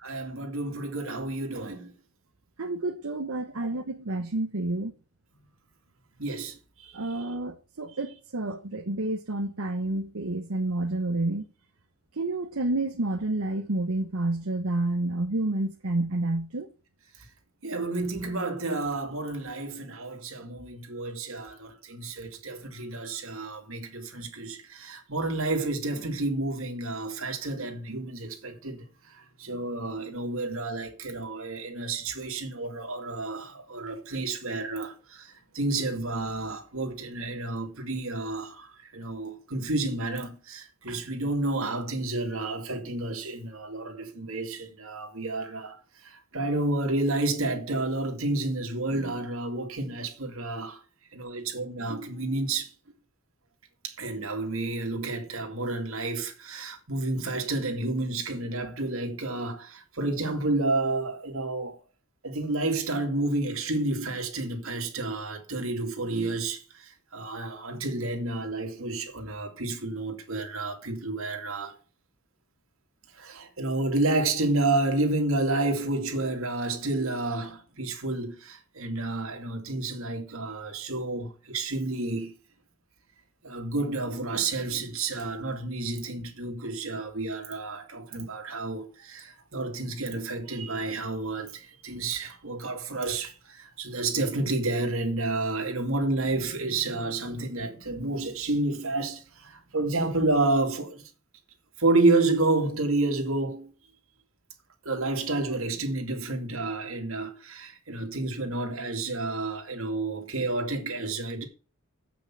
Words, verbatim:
I am doing pretty good. How are you doing? I'm good too, but I have a question for you. Yes. Uh, so it's uh, re- based on time, pace, and modern living. Can you tell me, is modern life moving faster than uh, humans can adapt to? Yeah, when we think about uh, modern life and how it's uh, moving towards uh, a lot of things, so it definitely does uh, make a difference because modern life is definitely moving uh, faster than humans expected. So uh, you know we're uh, like you know in a situation or or a, or a place where uh, things have uh, worked in, a- in a pretty uh, you know confusing manner because we don't know how things are uh, affecting us in a lot of different ways, and uh, we are. Uh, try to uh, realize that uh, a lot of things in this world are uh, working as per uh, you know its own uh, convenience. And uh, when we look at uh, modern life moving faster than humans can adapt to, like uh, for example, uh, you know, I think life started moving extremely fast in the past uh, thirty to forty years. Uh, until then, uh, life was on a peaceful note where uh, people were uh, you know relaxed and uh, living a life which were uh, still uh, peaceful, and uh, you know things are like uh, so extremely uh, good uh, for ourselves. It's uh, not an easy thing to do because uh, we are uh, talking about how a lot of things get affected by how uh, th- things work out for us. So that's definitely there, and uh, you know, modern life is uh, something that uh, moves extremely fast. For example, uh, for forty years ago, thirty years ago, the lifestyles were extremely different, uh, and uh, you know things were not as uh, you know chaotic as uh, it.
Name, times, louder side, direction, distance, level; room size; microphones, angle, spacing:
voice 1, 0.0-1.9 3.6-3.7 6.2-7.3 8.0-8.1 17.6-45.8 46.0-50.8 51.1-52.7 53.8-61.8 62.2-71.7 73.1-82.3 83.4-101.0 101.8-103.7 104.8-111.5, right 2 dB, 70° right, 2.5 m, -30 dB
voice 2, 2.6-4.9 6.9-11.4 12.2-16.7, right 2 dB, 90° right, 1.1 m, -29 dB
8.1 x 5.8 x 7.4 m
head